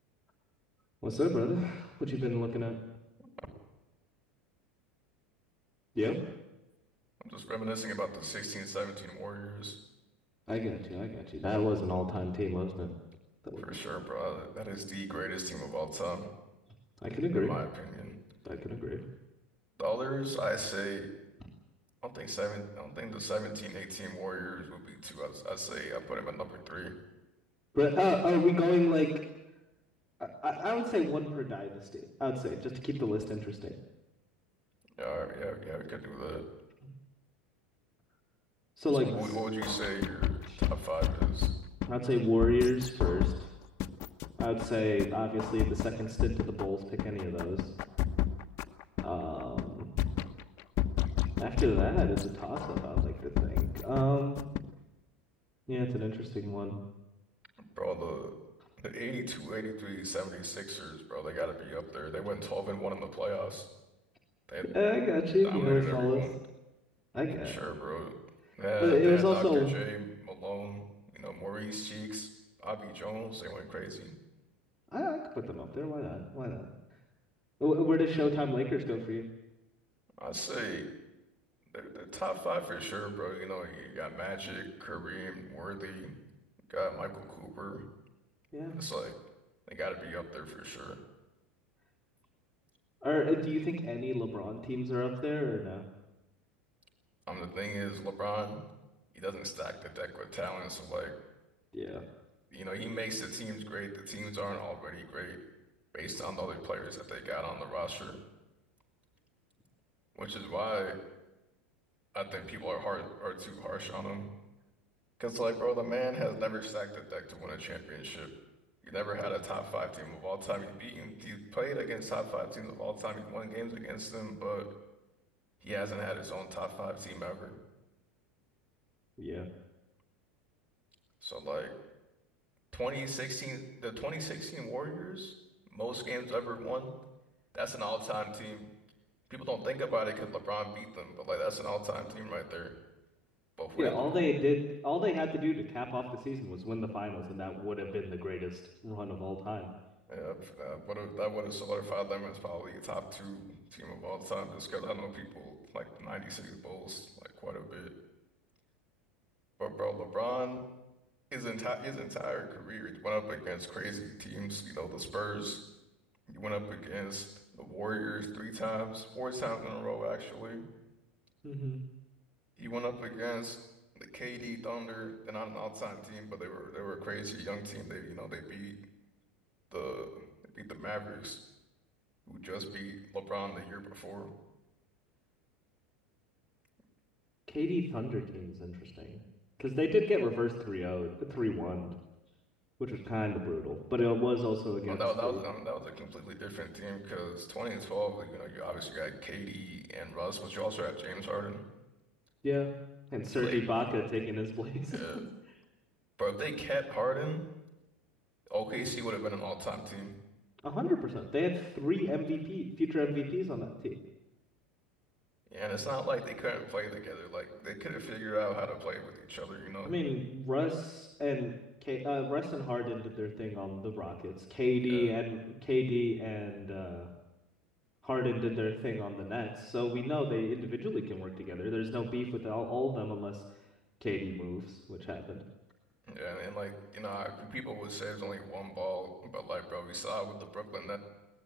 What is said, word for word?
What's up, brother? What you been looking at? Yeah, I'm just reminiscing about the sixteen seventeen Warriors. I got you. I got you. That was an all-time team, wasn't it? That was- For sure, bro. That is the greatest team of all time, I can in agree. my opinion. I can agree. The others, I say, I don't think seven. I don't think the seventeen eighteen Warriors would be two. I'd, I'd say I put him at number three. But uh, are we going like? I, I would say one per dynasty. I would say just to keep the list interesting. Yeah, yeah, yeah. We could do that. So like, So what, what would you say your top five is? I'd say Warriors first. I'd say obviously the second stint to the Bulls. Pick any of those. Um, after that, it's a toss-up. I like to think. Um, yeah, it's an interesting one. Bro, the the eighty-two, eighty-three, seventy-sixers, bro, they gotta be up there. They went twelve and one in the playoffs. They had I got you. You know, dominated fellas. everyone. I got it. Sure, bro. Yeah, But it they was had also doctor J, Malone, you know, Maurice Cheeks, Bobby Jones. They went crazy. I, I could put them up there. Why not? Why not? Wh- Where does Showtime Lakers go for you? I'd say the, the top five for sure, bro. You know, you got Magic, Kareem, Worthy, got Michael Cooper. Yeah. It's like they gotta be up there for sure. Or uh, do you think any LeBron teams are up there or no? Um, the thing is, LeBron, he doesn't stack the deck with talent, so like, Yeah. you know, he makes the teams great. The teams aren't already great based on the other players that they got on the roster, which is why I think people are hard are too harsh on him. Cause like, bro, the man has never stacked the deck to win a championship. He never had a top five team of all time. He beat him. He played against top five teams of all time. He won games against them, but he hasn't had his own top five team ever. Yeah. So like twenty sixteen, the twenty sixteen Warriors, most games ever won. That's an all-time team. People don't think about it because LeBron beat them, but like that's an all-time team right there. Both Yeah, ways. all they did, all they had to do to cap off the season was win the finals, and that would have been the greatest run of all time. Yeah, that would have that would have solidified them as probably a top two team of all time. Just because I know people like the ninety-six Bulls like quite a bit. But bro, LeBron, his entire his entire career, he went up against crazy teams. You know, the Spurs. He went up against the Warriors three times, four times in a row actually. hmm He went up against the K D Thunder. They're not an all-time team, but they were they were a crazy young team. They you know they beat the they beat the Mavericks, who just beat LeBron the year before. K D Thunder team is interesting because they did get reversed three oh, three one, which was kind of brutal, but it was also Well, that, against that was the. um, that was a completely different team because twenty twelve, you know, you obviously got K D and Russ, but you also had James Harden. Yeah, and Serge Like, Ibaka taking his place. yeah. But if they kept Harden, O K C would have been an all-time team. A hundred percent. They had three M V P, future M V Ps on that team. Yeah, and it's not like they couldn't play together. Like they could have figured out how to play with each other, you know. I mean, Russ and K, uh, Russ and Harden did their thing on the Rockets. KD Yeah. and K D and uh, Harden did their thing on the Nets. So we know they individually can work together. There's no beef with all, all of them unless K D moves, which happened. Yeah, and, and like, you know, I- people would say there's only one ball, but like, bro, we saw it with the Brooklyn Nets.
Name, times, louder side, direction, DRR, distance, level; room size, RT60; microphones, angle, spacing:
voice 1, 1.0-2.8 5.9-6.2 10.5-12.9 13.4-13.6 17.0-17.5 18.4-19.0 27.7-29.1 30.2-33.7 38.8-39.4 40.5-40.6 41.9-43.5 44.4-47.7 49.0-49.8 51.4-54.5 55.7-56.7 64.7-66.2 67.1-67.5 68.8-69.7 74.9-76.6 77.6-79.3 88.5-88.8 93.0-95.8 101.7-102.0 129.2-129.5 143.8-149.7 171.4-171.8 187.5-189.2 189.6-191.9 192.8-195.4 202.4-202.7 203.1-205.2 210.6-213.9 219.8-221.5 221.8-227.1 228.0-233.4 234.0-235.4, left 1 dB, ahead, 0 dB, 3.3 m, -32 dB
voice 2, 7.2-9.8 13.6-16.3 17.3-18.2 19.8-21.1 22.0-27.0 35.0-36.4 39.0-41.5 57.8-58.3 58.8-63.7 64.5-64.7 65.4-66.3 67.4-68.1 68.5-70.8 71.1-72.3 72.6-74.2 80.2-80.8 81.7-86.2 86.7-87.9 88.7-89.1 89.7-91.0 97.3-98.6 99.1-101.1 102.5-105.4 105.9-108.2 110.1-110.9 112.1-114.3 115.2-118.3 118.8-124.7 125.6-127.6 131.2-131.7 132.7-135.3 135.7-136.9 137.5-138.7 139.3-142.7 143.6-144.2 150.1-157.9 159.6-160.6 161.3-165.6 166.3-167.3 167.5-170.6 172.6-173.6 173.9-178.7 179.7-180.3 180.5-181.4 182.3-184.3 194.9-201.6 203.3-203.6 204.9-205.2 206.2-207.4 208.5-210.1 215.5-219.9 224.9-225.1 236.1-241.0, right 1 dB, 20° right, 5 dB, 6.1 m, -38 dB
sound 1, 39.6-41.9 42.4-43.4 43.8-44.7 45.0-45.1 45.4-46.7 47.0-49.1 49.4-49.7 50.0-52.3 52.6-54.0 54.4-54.6, left 12 dB, 45° left, 1.2 m, -30 dB
22.0 x 19.5 x 9.0 m, 0.97 s
hypercardioid pair, 85°, 7 cm